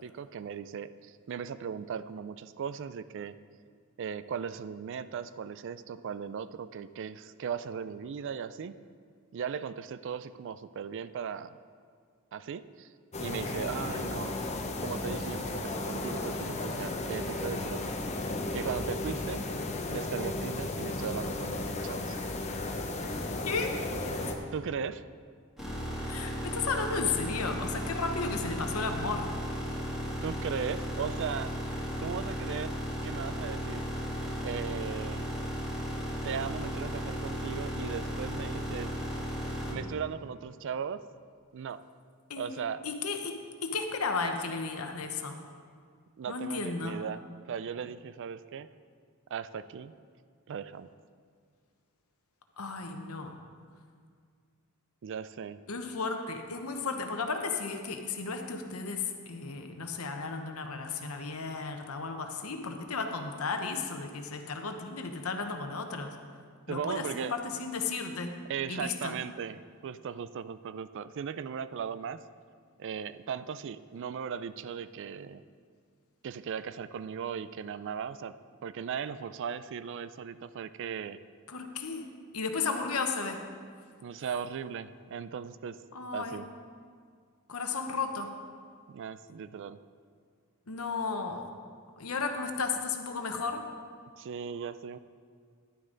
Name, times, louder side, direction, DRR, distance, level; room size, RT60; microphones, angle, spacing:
voice 1, 0.0-3.4 4.0-8.8 9.3-11.6 12.3-12.9 13.2-14.4 14.8-17.9 18.5-19.4 19.9-22.2 24.5-25.0 30.2-31.6 32.0-32.7 33.0-33.9 34.4-35.3 36.2-38.9 39.7-41.0 41.5-41.8 42.3-42.9 46.2-47.2 47.5-48.7 49.3-49.9 50.5-50.9 55.0-55.6 66.7-67.3 68.5-72.2 72.8-75.4 76.2-78.3 78.6-81.2 84.0-85.8 86.1-86.5 88.9-89.8 94.2-95.0, right 7 dB, 60° right, 14 dB, 0.4 m, -37 dB
sound 1, 13.1-24.4, left 2 dB, 30° left, 0.8 m, -34 dB
voice 2, 23.4-23.8 26.0-29.3 42.3-45.4 46.3-47.0 52.6-53.4 55.7-66.1 66.7-68.4 68.7-69.1 81.5-82.1 82.3-83.5 85.9-86.4 87.5-88.3 90.7-91.5 92.0-93.7, left 4 dB, 80° left, 5 dB, 1.0 m, -34 dB
sound 2, 25.6-39.7, equal, ahead, 2.8 m, -35 dB
11.0 x 9.6 x 3.9 m, 2.1 s
head